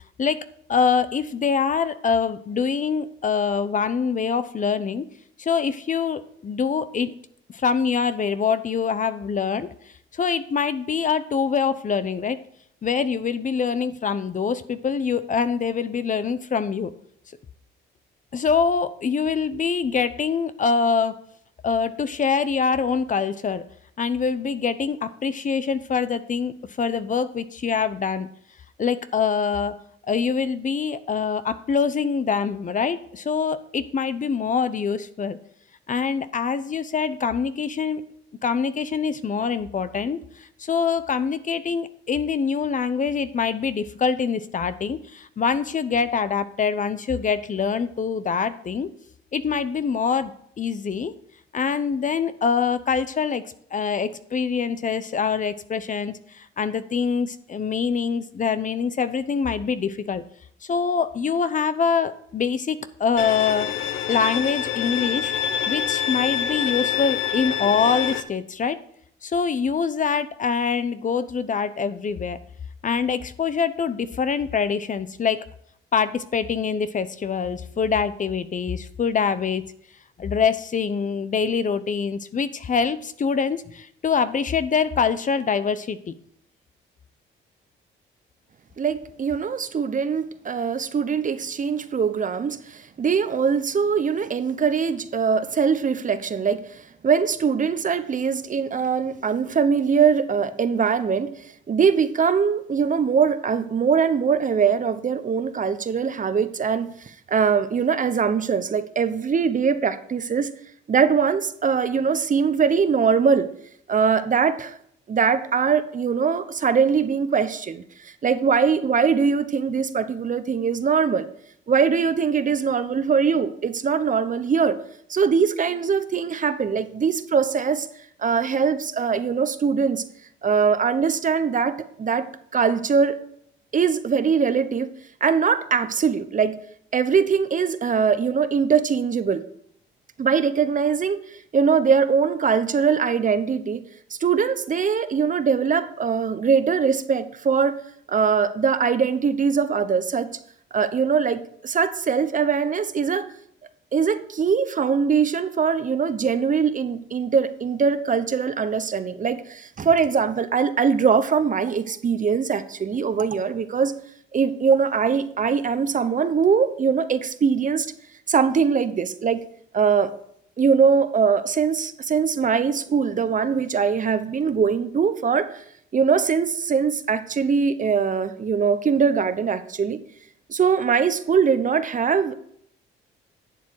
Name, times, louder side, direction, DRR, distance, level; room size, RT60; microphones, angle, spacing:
voice 1, 0.7-5.1 5.4-7.1 7.5-9.7 10.1-12.4 12.8-16.9 18.3-21.1 21.6-23.6 24.0-28.3 28.8-29.8 30.0-35.4 35.9-38.0 38.4-48.9 49.3-51.1 51.5-53.4 53.7-60.2 60.6-63.7 64.1-65.3 65.7-68.8 69.2-72.4 72.8-75.4 75.9-79.6 80.2-86.1, left 6 dB, 40° left, 13 dB, 0.8 m, -24 dB
Bowed string instrument, 63.2-68.2, left 9 dB, 85° left, 1.1 m, -26 dB
voice 2, 88.8-110.5 110.9-113.5 113.9-114.8 115.1-121.3 121.7-124.8 125.1-127.9 128.2-130.0 130.4-132.3 132.5-133.2 133.7-134.9 135.2-136.6 136.9-139.4 140.2-141.2 141.5-143.8 144.2-147.8 148.1-150.3 150.7-153.3 153.9-163.9 164.3-167.9 168.3-169.4 169.7-170.1 170.6-175.6 175.9-180.0 180.5-182.3, right 6 dB, 40° right, 11 dB, 1.0 m, -22 dB
11.0 x 7.4 x 4.7 m, 0.67 s
cardioid pair, 90°, 20 cm